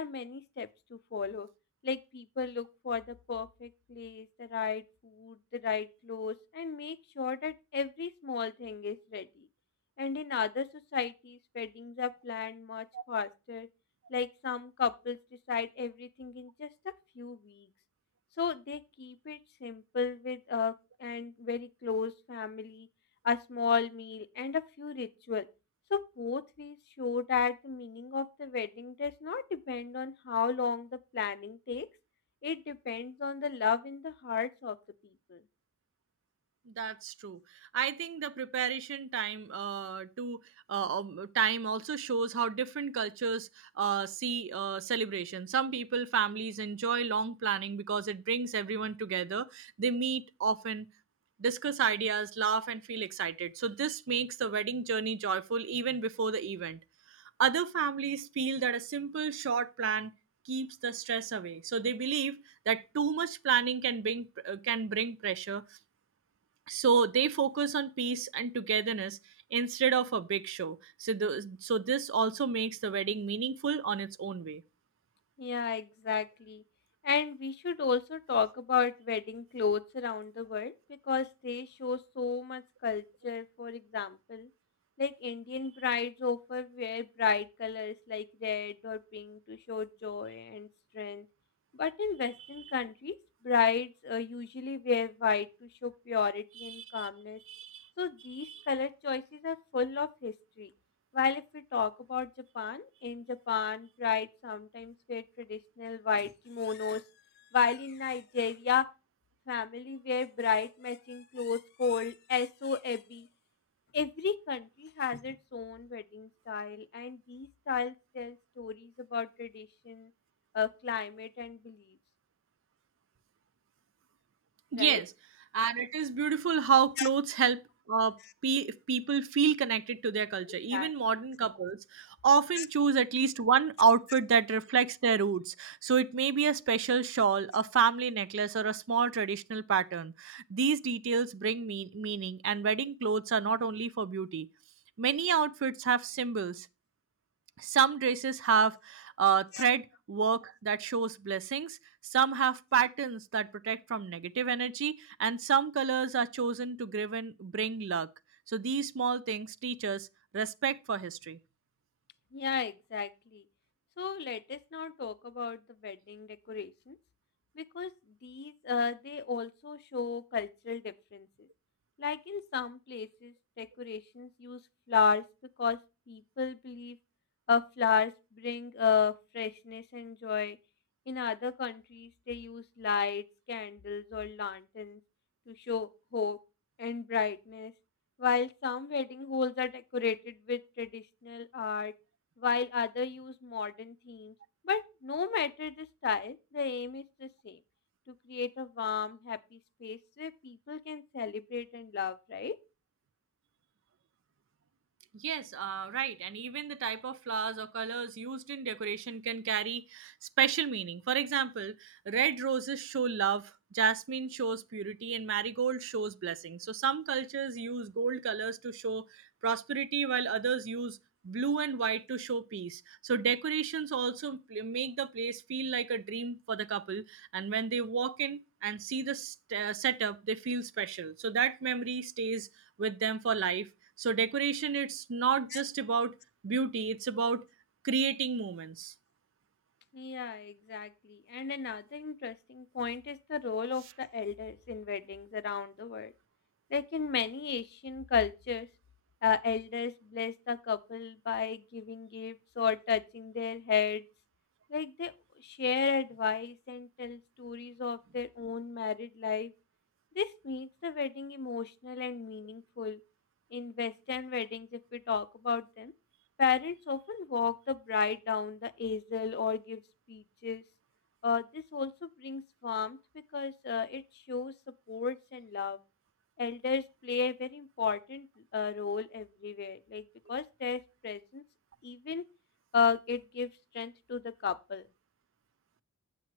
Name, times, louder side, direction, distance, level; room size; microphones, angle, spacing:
voice 1, 0.0-1.5 1.8-9.3 10.0-13.7 14.1-15.2 15.5-17.7 18.4-22.9 23.2-25.5 25.9-31.9 32.4-34.8 35.3-35.4 75.4-76.6 77.0-84.5 85.0-90.7 90.9-91.3 91.8-93.2 93.4-97.4 98.0-100.7 101.1-102.3 102.5-107.0 107.5-108.9 109.5-113.3 113.9-120.1 120.5-121.8 124.8-125.0 127.0-127.1 130.7-130.9 162.3-163.4 164.0-167.0 167.6-167.9 168.2-171.3 172.0-174.6 174.9-175.3 175.6-175.8 176.1-177.0 177.5-180.6 181.1-185.0 185.5-186.4 186.8-187.7 188.2-191.9 192.4-194.3 194.6-197.6 198.1-202.6 235.5-235.6 239.9-246.1 246.7-248.7 249.2-254.0 254.7-255.1 255.4-259.5 260.2-263.0 263.5-265.9 266.4-269.8 270.1-270.6 271.2-273.0 273.3-274.5 274.9-275.8 276.4-278.3 278.5-281.4 281.8-282.2 282.7-283.5 283.7-284.9, left 6 dB, 45° left, 0.4 m, -33 dB
voice 2, 36.7-37.4 37.7-40.4 40.7-50.9 51.4-56.8 57.4-60.1 60.5-65.6 66.7-69.2 69.5-74.6 96.9-97.1 97.5-97.8 98.4-98.7 124.7-125.1 125.5-127.6 127.9-128.2 128.4-144.5 145.0-146.7 147.6-151.8 152.1-158.1 158.5-160.1 160.3-161.4 192.4-192.5 205.1-219.1 219.4-221.0 221.2-232.5 232.8-233.7 234.0-236.1 236.4-237.4 237.8-238.9, right 6 dB, 60° right, 0.4 m, -30 dB
8.2 x 7.4 x 3.0 m
head